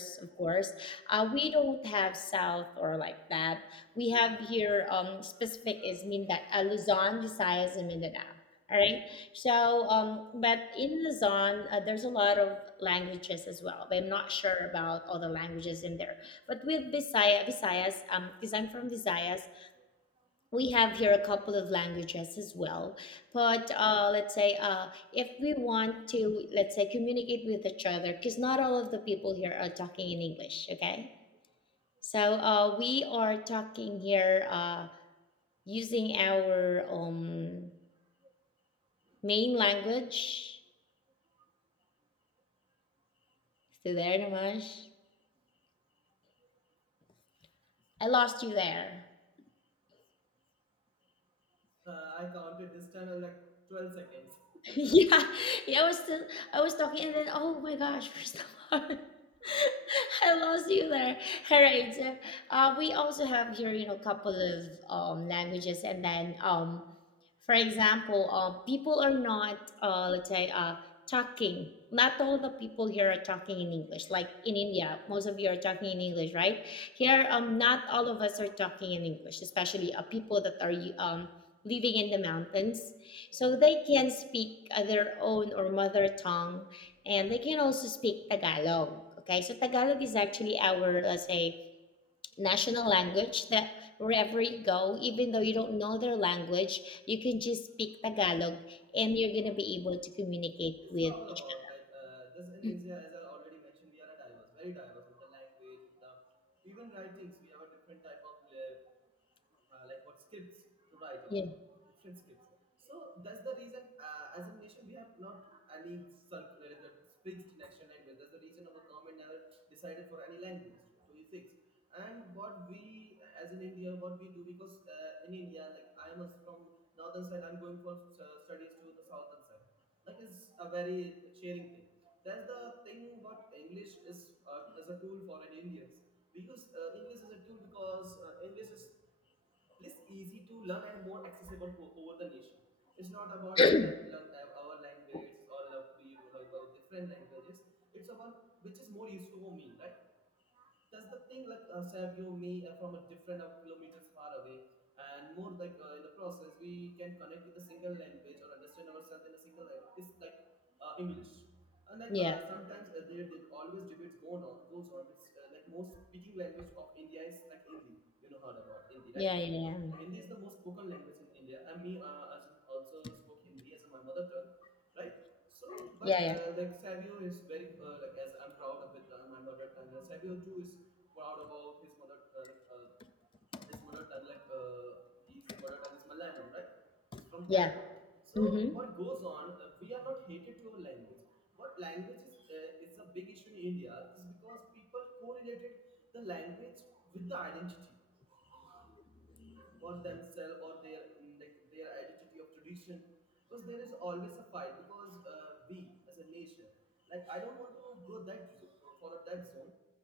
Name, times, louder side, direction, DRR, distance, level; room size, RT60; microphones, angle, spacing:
voice 1, 0.0-8.3 8.7-19.7 20.5-31.1 32.1-34.9 35.7-37.7 39.2-40.6 43.8-44.9 48.0-49.0 54.6-59.0 59.4-66.8 67.5-70.8 71.1-81.3 81.6-89.0 89.3-91.5 92.4-101.1 102.6-102.7 111.3-111.5 143.6-143.9 162.1-162.3 169.2-170.0 175.7-176.4 183.5-183.6 185.5-185.6 187.5-187.7 188.4-188.7, left 4 dB, 25° left, 11 dB, 0.4 m, -31 dB
voice 2, 4.1-4.4 5.3-5.5 5.8-6.0 6.3-6.8 51.9-53.4 53.7-54.4 56.5-56.6 59.4-59.7 61.3-61.4 78.4-78.6 83.3-83.5 92.8-93.0 96.0-96.2 98.1-98.2 100.3-100.5 100.8-106.2 106.6-108.9 109.7-110.5 110.9-111.4 112.0-112.5 112.9-116.9 117.2-119.4 119.7-120.8 121.1-121.4 121.9-126.7 127.0-129.6 130.1-131.1 131.4-135.9 136.3-138.9 139.8-142.5 143.0-147.6 147.9-148.4 148.6-150.0 150.9-154.6 155.0-160.3 160.8-161.4 161.9-168.0 168.2-169.3 169.9-174.5 175.0-175.1 175.6-180.7 181.1-182.9 183.7-185.0 185.3-186.7 187.1-187.8 188.3-191.2 191.6-194.6 194.9-195.8 196.1-196.7 197.1-197.8 198.3-198.9 199.6-203.0 203.5-206.7 207.1-209.7, right 1 dB, 25° right, 4 dB, 0.8 m, -47 dB
18.5 x 14.5 x 2.3 m, 1.2 s
head